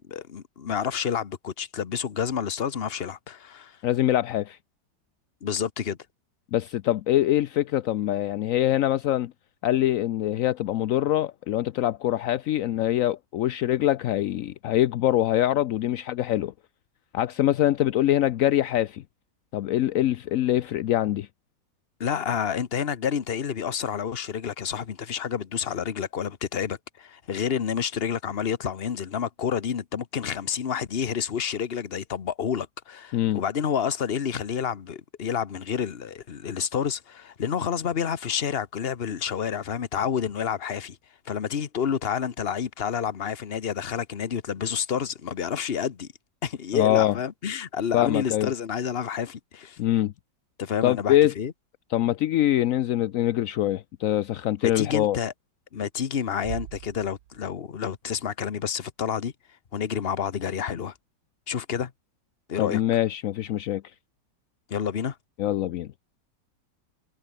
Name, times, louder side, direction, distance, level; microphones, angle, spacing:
voice 1, 0.1-3.8 5.4-6.0 22.0-41.0 41.3-46.1 46.4-49.8 50.6-51.5 54.6-55.3 55.7-59.3 59.7-60.9 61.5-61.9 62.5-62.8 64.7-65.2, left 7 dB, 40° left, 1.1 m, -29 dB
voice 2, 3.8-4.6 6.5-9.3 9.6-16.5 17.1-19.0 19.5-21.3 33.1-33.4 46.7-47.1 47.9-48.5 49.8-50.1 50.8-51.3 51.9-55.2 62.6-63.8 65.4-65.9, left 13 dB, 70° left, 0.8 m, -24 dB
sound 1, 56.4-57.9, right 13 dB, 70° right, 1.3 m, -40 dB
omnidirectional pair, 2.0 m